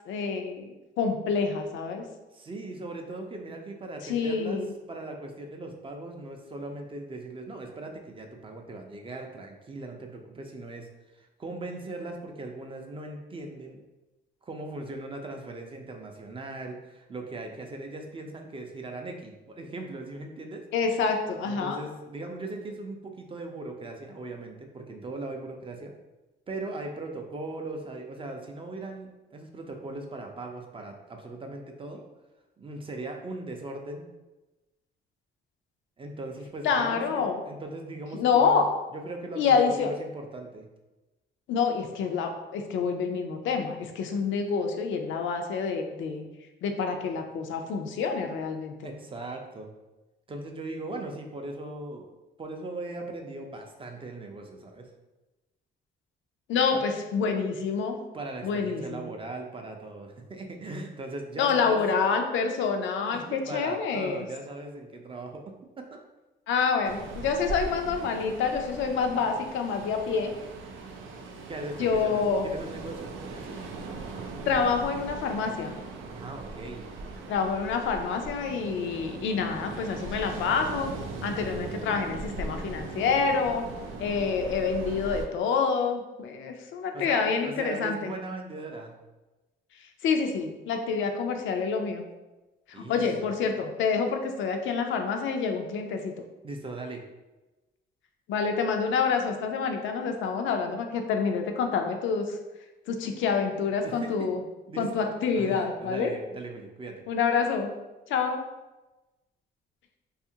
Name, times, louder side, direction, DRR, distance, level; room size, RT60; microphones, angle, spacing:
voice 1, 0.1-2.1 4.0-4.7 20.7-21.8 36.6-37.4 38.1-38.7 39.4-39.9 41.5-46.3 46.6-48.9 56.5-58.0 58.4-59.1 61.4-64.3 66.5-70.3 71.8-72.4 74.5-75.7 77.3-80.9 81.2-83.6 84.0-88.1 90.0-92.0 92.9-96.1 98.3-102.4 102.9-104.4 104.8-106.1 107.1-107.7 108.1-108.4, left 5 dB, 75° left, 4 dB, 0.4 m, -27 dB
voice 2, 2.3-10.9 11.2-13.8 14.4-20.7 21.4-25.9 26.5-32.0 32.6-34.1 36.0-38.6 38.9-40.7 48.8-49.7 50.3-52.1 52.4-54.9 56.7-56.8 58.1-61.8 63.0-66.0 71.5-73.6 76.1-76.9 86.9-89.0 92.7-93.3 96.4-97.0 103.8-104.3 104.7-105.1 105.4-107.0, right 2 dB, 25° right, 3 dB, 0.4 m, -39 dB
Ocean, 66.8-85.3, right 3 dB, 90° right, 0.4 m, -39 dB
2.7 x 2.4 x 2.7 m, 1.1 s
cardioid pair, 90°, 20 cm